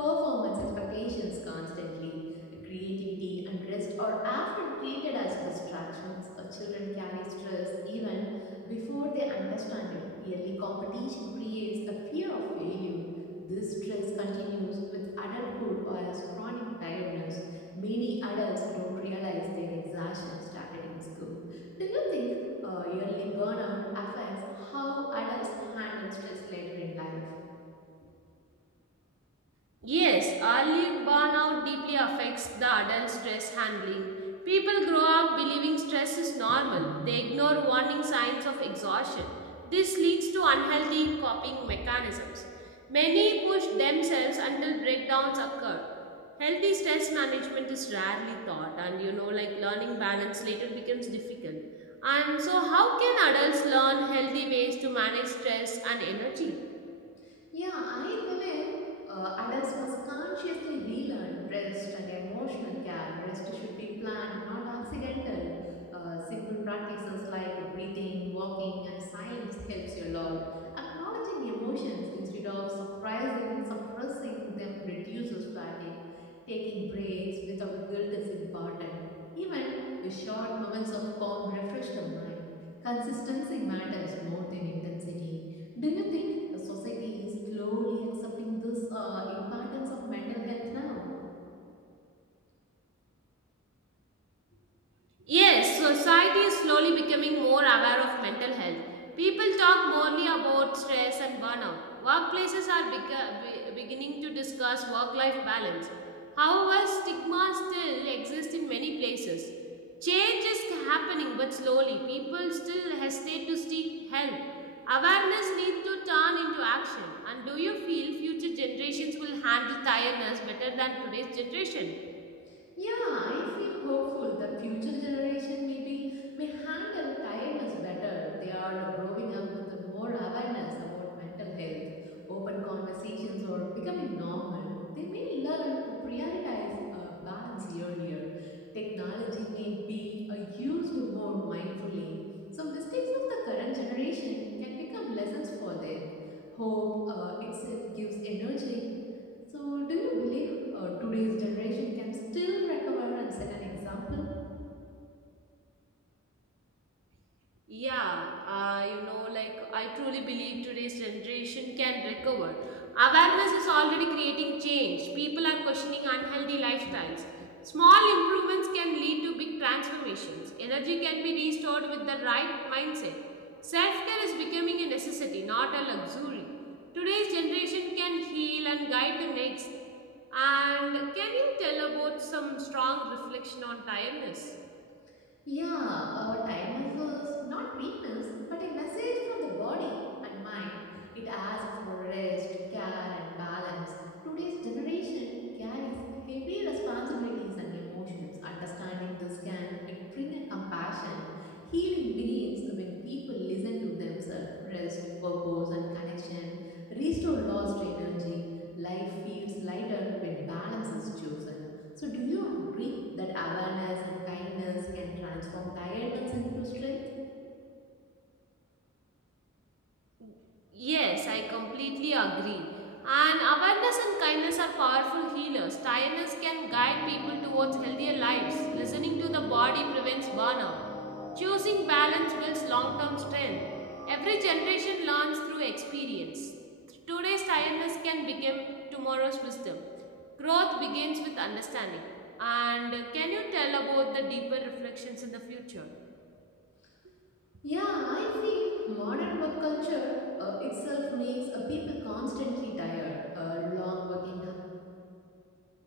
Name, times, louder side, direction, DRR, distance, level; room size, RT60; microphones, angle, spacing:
voice 1, 0.0-2.2 2.5-13.0 13.4-22.4 22.6-27.2 57.5-58.7 59.1-65.5 65.9-70.4 70.7-76.0 76.5-79.0 79.3-82.5 82.8-85.4 85.7-91.1 122.5-131.8 132.3-142.2 142.5-146.1 146.5-148.9 149.5-154.3 185.5-192.5 192.7-193.9 194.2-196.0 196.3-208.4 208.7-211.6 212.0-217.0 247.6-254.5, left 1 dB, 60° left, -4 dB, 2.4 m, -35 dB
voice 2, 29.8-34.1 34.5-39.3 39.6-42.4 42.9-45.9 46.4-51.6 52.0-56.6 95.3-98.8 99.2-105.9 106.4-109.5 110.0-114.4 114.9-121.9 157.7-167.2 167.7-173.2 173.7-176.5 176.9-179.6 180.3-184.5 220.2-220.3 220.7-222.7 223.0-230.8 231.4-233.7 234.1-236.5 237.1-239.8 240.4-242.1 242.4-245.9, right 4 dB, 65° right, 6 dB, 0.8 m, -28 dB
sound 1, 226.7-234.7, left 1 dB, 15° left, 0.9 m, -38 dB
10.0 x 7.1 x 6.1 m, 2.6 s
head